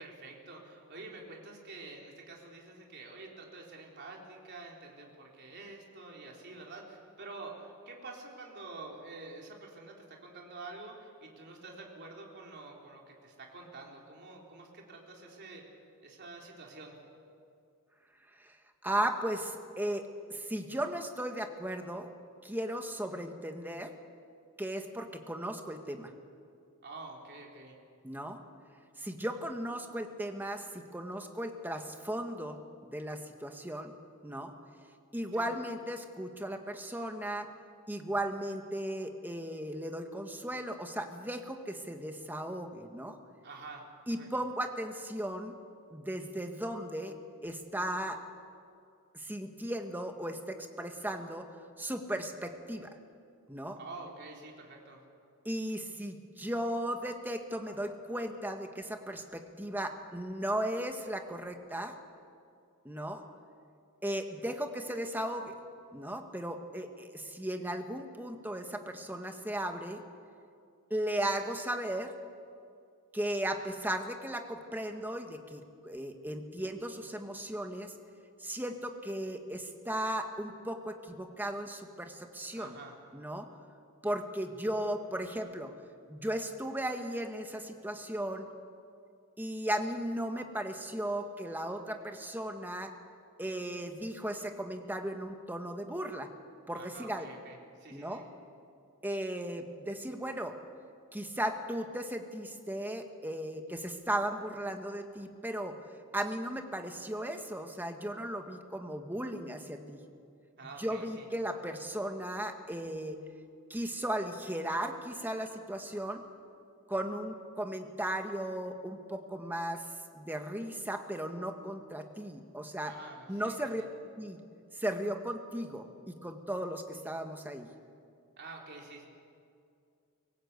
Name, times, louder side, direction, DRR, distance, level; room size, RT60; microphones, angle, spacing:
voice 1, 0.0-15.6 16.0-16.9 26.8-27.8 35.3-35.5 43.4-44.3 53.8-55.0 82.5-83.0 96.7-98.3 110.6-111.3 122.9-123.6 128.4-129.0, right 3 dB, 50° right, -1 dB, 3.7 m, -48 dB
voice 2, 18.8-22.1 22.4-23.9 24.6-26.1 28.0-28.4 29.0-32.6 32.9-33.9 34.2-34.5 35.1-37.5 37.9-43.2 44.1-45.5 45.9-47.1 47.4-48.2 49.1-51.5 51.8-52.9 53.5-53.8 55.4-62.0 62.8-63.2 64.0-65.5 65.9-70.0 70.9-72.1 73.1-77.9 78.4-82.8 83.1-83.5 84.0-85.7 86.1-88.5 89.4-92.9 93.4-96.3 96.7-97.3 97.9-98.2 99.0-100.6 101.1-105.8 106.1-110.0 110.8-113.2 113.7-116.2 116.9-119.8 120.1-123.0 123.3-123.8 124.2-124.4 124.7-127.7, right 1 dB, 10° right, 5 dB, 1.5 m, -36 dB
23.5 x 18.5 x 8.3 m, 2.3 s
head